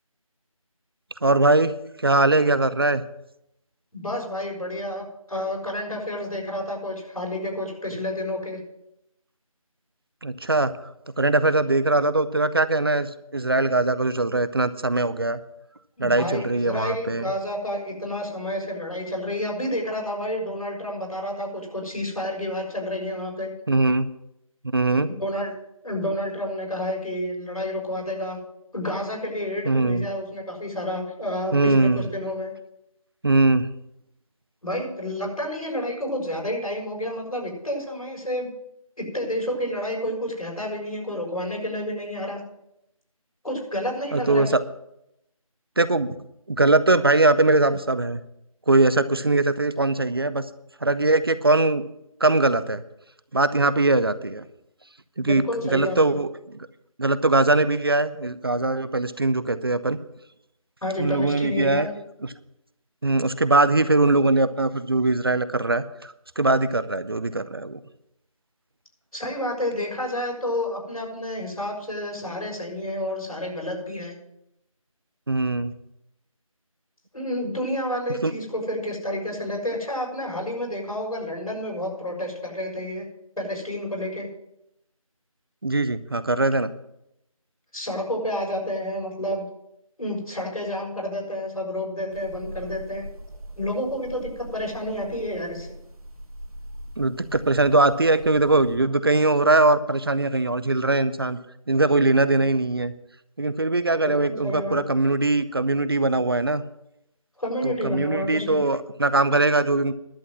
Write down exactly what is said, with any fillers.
और भाई, क्या हाल है? क्या कर रहा है? बस भाई बढ़िया। करंट अफेयर्स देख रहा था, कुछ हाल ही के, कुछ पिछले दिनों के। अच्छा। तो करंट अफेयर जब देख रहा था तो तेरा क्या कहना है इस- इसराइल गाजा का जो चल रहा है, इतना समय हो गया, लड़ाई भाई चल रही है वहां इजराइल पे। गाजा का इतना समय से लड़ाई चल रही है, अभी देख रहा था भाई, डोनाल्ड ट्रंप बता रहा था कुछ कुछ सीज फायर की बात चल रही है वहां पे। हम्म। हम्म। डोनाल्ड डोनाल्ड ट्रंप ने कहा है कि लड़ाई रुकवा देगा, गाजा के लिए एड भी हम्म। भेजा है उसने काफी सारा अ, पिछले कुछ हम्म। दिनों में। हम्म। भाई लगता नहीं है लड़ाई को कुछ ज्यादा ही टाइम हो गया? मतलब इतने समय से इतने देशों की लड़ाई, कोई कुछ कहता भी नहीं है, कोई रुकवाने के लिए भी नहीं आ रहा। कुछ गलत नहीं और लग रहा तो है? सब, देखो, गलत तो भाई यहाँ पे मेरे हिसाब से सब है। कोई ऐसा कुछ नहीं कह सकता कि कौन सही है, बस फर्क ये है कि कौन कम गलत है। बात यहाँ पे ये आ जाती है, क्योंकि बिल्कुल सही गलत तो बात है। गलत तो गाजा ने भी किया है। गाजा जो पैलेस्टीन जो कहते हैं अपन, हाँ जी, उन लोगों ने भी पैलेस्टीन किया एरिया। है। उस, हम्म, उसके बाद ही फिर उन लोगों ने अपना फिर जो भी इसराइल कर रहा है, उसके बाद ही कर रहा है जो भी कर रहा है वो। सही बात है, देखा जाए तो अपने अपने हिसाब से सारे सही हैं और सारे गलत भी हैं। हम्म। हम्म, दुनिया वाले इस तुम चीज को फिर किस तरीके से लेते हैं? अच्छा, आपने हाल ही में देखा होगा, लंदन में बहुत प्रोटेस्ट कर रहे थे ये पैलेस्टीन को लेके। जी जी, हाँ, कर रहे थे ना। सड़कों पे आ जाते हैं, मतलब हम्म, सड़कें जाम कर देते हैं, सब रोक देते हैं, बंद कर देते हैं। लोगों को भी तो दिक्कत परेशानी आती है यार इससे। दिक्कत परेशानी तो आती है, क्योंकि देखो, युद्ध कहीं हो रहा है और परेशानियां कहीं और झेल रहे हैं इंसान, जिनका कोई लेना देना ही नहीं है। लेकिन फिर भी क्या करें, वो एक उनका सही पूरा बात है। कम्युनिटी कम्युनिटी बना हुआ है ना। तो कम्युनिटी बना हुआ है, कम्युनिटी कुछ तो नहीं है। अपना काम करेगा, जो भी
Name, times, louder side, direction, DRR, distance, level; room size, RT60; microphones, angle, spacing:
voice 1, 1.2-1.7 2.0-3.0 10.2-10.7 11.2-15.4 16.0-17.3 23.7-24.1 24.7-25.1 29.7-30.1 31.5-32.1 33.2-33.7 44.1-44.6 45.8-46.2 46.5-48.2 48.7-50.4 50.8-51.9 52.2-52.8 53.3-54.4 55.2-55.4 55.7-56.3 57.0-60.0 61.0-61.9 63.0-67.8 75.3-75.7 78.2-78.3 85.6-86.7 97.0-101.4 101.7-102.9 103.4-106.6 107.6-109.9, right 2 dB, 40° right, 14 dB, 0.6 m, -21 dB
voice 2, 3.9-8.6 16.0-23.5 25.2-25.5 25.8-28.4 28.7-32.5 34.6-38.5 39.0-42.4 43.4-44.5 55.2-56.2 60.8-61.9 69.1-74.1 77.1-83.0 83.4-84.3 87.7-89.4 90.0-93.1 93.6-95.7 104.0-104.8 107.4-108.6, left 1 dB, 85° left, 0 dB, 6.5 m, -30 dB
sound 1, 92.1-98.8, right 1 dB, 85° right, 1.9 m, -41 dB
11.5 x 8.2 x 7.5 m, 0.81 s
figure-of-eight pair, 165°, 18 cm